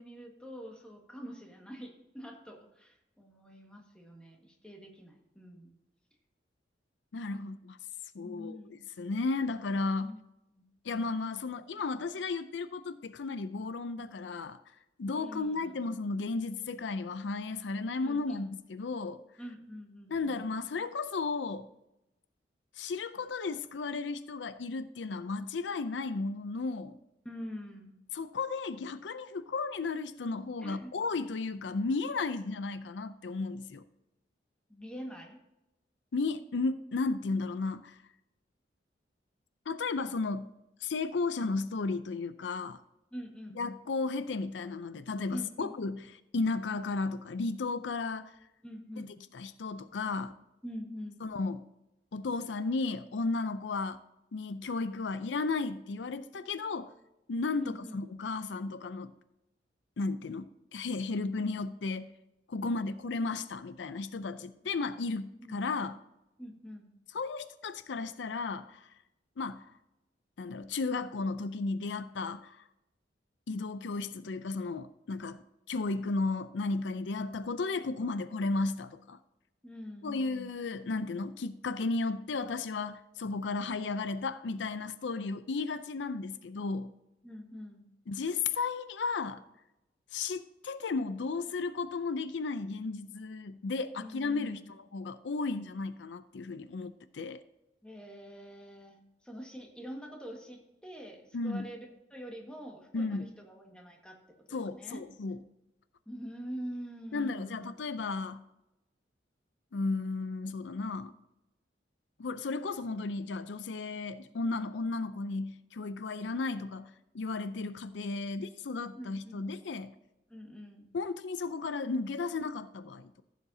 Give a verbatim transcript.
見ると、そうかもしれないなと思いますよね。否定できない。うん。なるほど。まあ、うそうでん。すね。だから、いや、まあまあ、その、今私が言ってることってかなり暴論だから、うどう考えてん。もその現実世界には反映されないもうん。うん。のなんですけど、うん。うん。なんだろう、まあ、それこそ、知ることで救われる人がいるっていうのは間違いないものの、うん。うん。そこで逆に不幸になる人の方が多いというか、見えないんじゃないかなって思うんですよ。見えない。み、んなんて言うんだろうな。例えばその成功者のストーリーというか、うん。うん。逆行を経てみたいなので、例えばうん。うん。すごく田舎からとか離島からうん。うん。出てきた人とか、うん。うん。そのお父さんに女の子は、に教育はいらないって言われてたけど、なんとかそのお母さんとかの、なんていうの、ヘ、ヘルプによってここまで来れましたみたいな人たちって、まあいるから、うん。うん。そういう人たちからしたら、まあ、なんだろう、中学校の時に出会った移動教室というか、その、なんか、教育の何かに出会ったことでここまで来れましたとか、うん。うそうん。いう、なんていうの、きっかけによって私はそこから這い上がれたみたいなストーリーを言いがちなんですけど、うん。うん。実際には知っててもどうすることもできない現実でう諦める人ん。の方が多いんじゃないかなっていうふうに思ってて、えー、そのし、いろんなことを知って救われうん、る人よりも不幸になるうん。人が多いんじゃないかってことですそう、そね。う、そう。うーなんだろう、じゃあ、ん。例えば、うーん、そうだな。ほそれこそ本当に、じゃあ、女性、女の、女の子に教育はいらないとか言われてる家庭で育うん。った人うん。で、うん。うん。本当にそこから抜け出せなかった場合と。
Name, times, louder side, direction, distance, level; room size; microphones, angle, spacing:
voice 1, 0.0-5.8 8.2-8.7 10.0-10.2 10.5-10.6 15.1-15.7 18.0-18.5 19.4-20.3 27.3-28.0 30.6-31.0 34.7-35.4 43.1-43.6 45.3-45.7 48.6-49.1 50.6-51.2 57.6-58.0 62.6-63.0 65.4-65.8 66.4-66.9 79.6-80.4 87.2-87.9 94.0-94.6 97.8-105.0 106.1-107.7 119.0-119.4 120.3-120.9, equal, 5° left, 1.7 m, -45 dB
voice 2, 7.1-7.8 8.1-10.2 10.8-14.6 15.0-19.2 20.1-21.7 22.8-27.0 28.1-33.8 36.1-38.0 39.7-40.5 40.8-42.8 43.6-48.3 49.0-49.1 49.3-50.4 51.2-51.7 52.1-54.0 54.3-56.9 57.3-59.1 60.0-62.1 62.5-66.0 67.1-68.9 69.4-69.7 70.4-72.6 73.5-79.2 80.0-86.9 88.1-89.4 90.1-97.4 101.3-101.7 102.9-103.3 104.5-105.4 107.1-108.4 109.7-111.1 112.2-119.9 120.9-123.2, left 3 dB, 80° left, 0.5 m, -34 dB
15.0 x 7.4 x 2.8 m
head